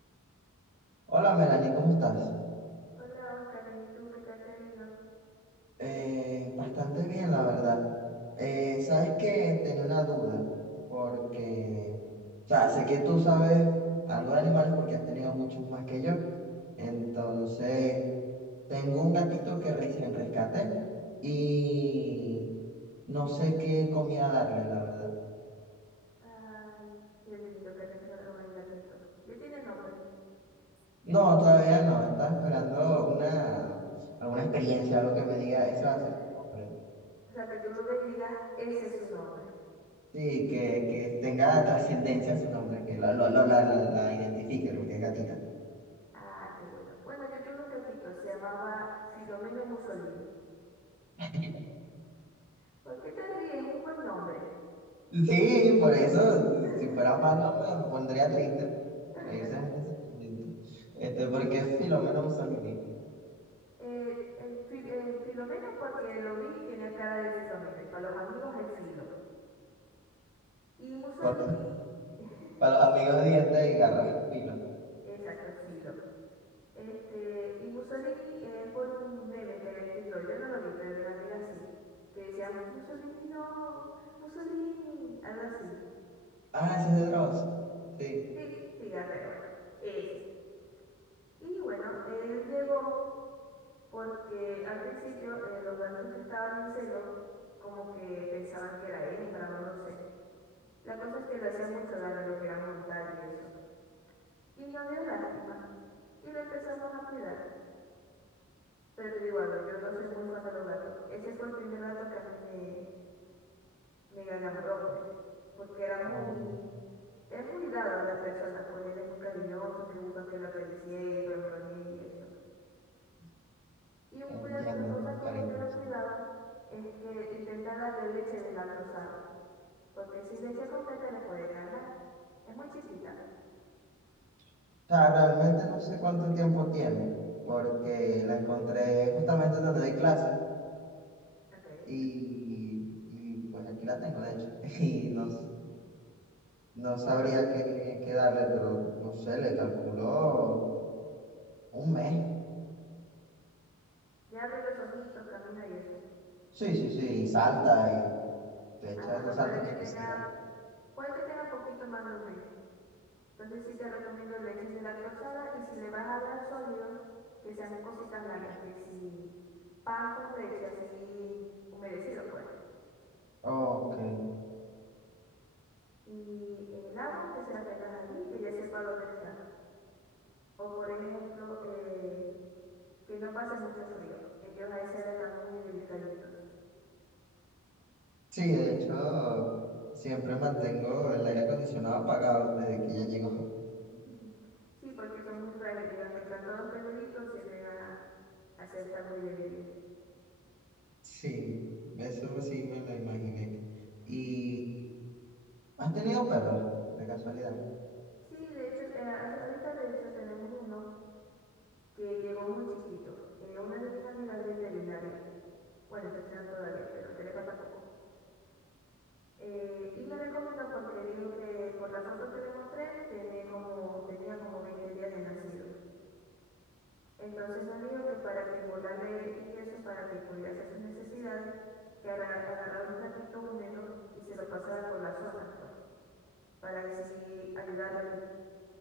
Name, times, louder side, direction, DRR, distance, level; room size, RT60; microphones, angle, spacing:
voice 1, 1.1-2.3 5.8-7.8 8.4-10.5 10.9-12.0 12.5-16.2 16.8-18.0 18.7-20.8 21.2-22.5 23.1-25.1 31.0-33.8 34.2-36.7 40.1-45.4 51.2-51.5 55.1-58.7 59.2-60.5 60.9-62.8 71.2-71.5 72.6-74.6 86.5-87.4 88.0-88.2 116.1-116.5 124.3-125.5 134.9-137.1 137.5-140.4 141.9-145.3 146.7-150.6 151.7-152.3 156.6-158.1 158.8-159.6 160.0-160.2 173.4-174.3 188.3-189.5 190.0-193.5 201.1-201.7 201.9-203.5 204.1-204.6 205.8-206.7 207.0-207.6, right 1 dB, 35° right, -3 dB, 6.0 m, -28 dB
voice 2, 3.0-5.0 26.2-26.9 27.2-30.0 35.5-36.0 37.3-39.5 46.1-50.3 52.8-54.4 56.6-57.3 59.1-59.5 63.8-69.1 70.8-71.6 72.2-72.7 75.0-76.0 76.7-81.7 82.1-85.7 88.3-89.5 89.8-90.1 91.4-93.0 93.9-97.1 97.6-100.0 100.8-103.5 104.6-105.6 106.2-107.4 109.0-112.9 114.1-115.0 115.6-116.7 117.3-122.1 124.1-126.2 126.7-129.2 129.9-131.9 132.4-133.2 141.5-141.9 145.4-145.5 147.1-147.3 154.3-156.0 159.0-160.2 161.0-162.4 163.4-167.0 167.4-169.3 169.9-172.5 176.1-179.4 180.6-182.4 183.1-186.3 193.9-194.3 194.8-198.0 198.6-199.7 204.0-204.3 208.3-210.9 211.9-215.2 215.9-217.8 219.4-225.7 227.2-231.6 232.0-235.7 236.6-238.2, equal, 10° left, -8 dB, 6.5 m, -40 dB
27.5 x 26.5 x 6.2 m, 2.2 s
head